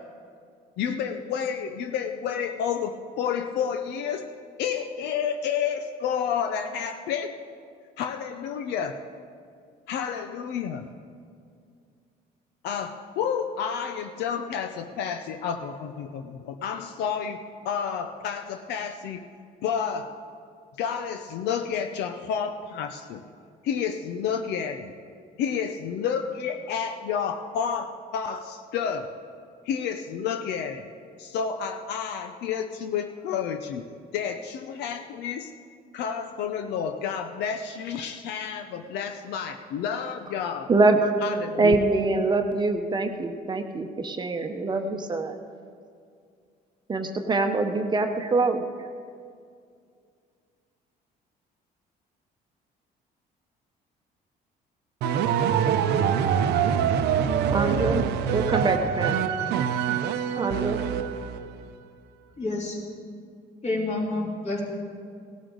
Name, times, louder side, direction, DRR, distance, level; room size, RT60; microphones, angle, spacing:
voice 1, 0.8-4.3 4.6-7.4 8.0-9.0 9.9-10.9 12.6-17.4 17.6-19.2 19.6-20.2 20.8-23.2 23.6-24.9 25.4-29.1 29.7-30.9 31.2-33.9 34.1-35.5 35.9-40.7 41.2-41.7, left 7 dB, 80° left, 7 dB, 0.7 m, -30 dB
voice 2, 40.7-41.3 41.6-45.4 46.9-48.9 57.5-58.0 58.3-59.3 60.4-60.8, right 3 dB, 25° right, 5 dB, 0.8 m, -24 dB
sound 1, 55.0-61.5, right 8 dB, 80° right, 0.7 m, -24 dB
voice 3, 62.4-62.8 63.6-64.6, left 2 dB, 40° left, -3 dB, 3.4 m, -28 dB
17.0 x 13.0 x 3.9 m, 2.3 s
cardioid pair, 110°, 17 cm